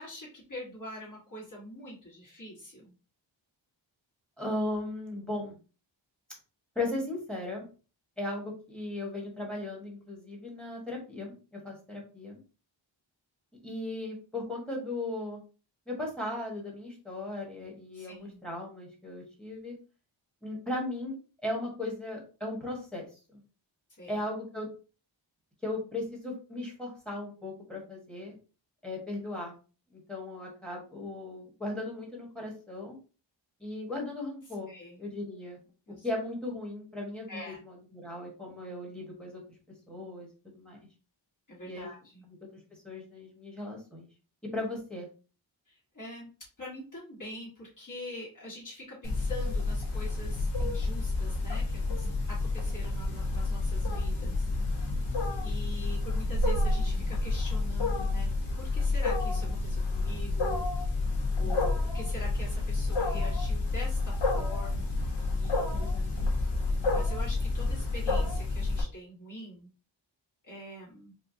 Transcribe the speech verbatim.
Acha que perdoar é uma coisa muito difícil? Hã, bom, pra ser sincera, é algo que eu venho trabalhando inclusive na terapia, eu faço terapia. E por conta do meu passado, da minha história e alguns Sim. traumas que eu tive, hum, pra mim é uma coisa é um processo. É Sei. algo que eu que eu preciso me esforçar um pouco pra fazer, eh, perdoar. Então eu acabo guardando muito no coração e guardando rancor, Sei. eu diria. O Eu que é sei. muito ruim pra minha vida de É. modo geral e como eu lido com as outras pessoas e tudo mais. É E as verdade. as outras pessoas nas minhas relações. E pra você? É, pra mim também, porque a gente fica pensando nas coisas injustas, né, que aconse aconteceram na na nas nossas vidas. E por muitas vezes a gente fica questionando, né, por que será que isso aconteceu comigo? Ou por que será que essa pessoa reagiu desta forma comigo? Mas eu acho que toda experiência que a gente tem ruim, eh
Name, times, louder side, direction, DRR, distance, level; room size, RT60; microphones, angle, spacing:
voice 1, 0.0-2.9 17.9-18.4 24.0-24.2 34.7-35.0 35.9-36.0 37.3-37.6 41.5-42.2 45.7-46.3 46.6-54.5 55.4-58.3 58.6-60.6 61.4-65.9 66.9-69.7 70.4-71.1, equal, 40° left, -5 dB, 1.6 m, -44 dB
voice 2, 4.4-5.6 6.7-7.7 8.2-12.4 13.6-15.4 15.9-19.7 20.4-21.1 21.4-23.1 23.3-23.4 24.1-24.7 25.6-28.4 28.8-29.6 29.9-33.0 33.6-34.7 35.0-35.6 36.0-39.4 39.9-40.3 40.5-40.8 41.6-41.9 42.2-42.4 42.8-44.0 44.5-45.1 61.4-61.7 65.7-66.1, left 2 dB, ahead, -1 dB, 1.3 m, -37 dB
Wild animals, 49.0-68.8, left 2 dB, 60° left, 1.2 m, -29 dB
4.5 x 2.2 x 2.7 m, 0.35 s
wide cardioid pair, 120°, 46 cm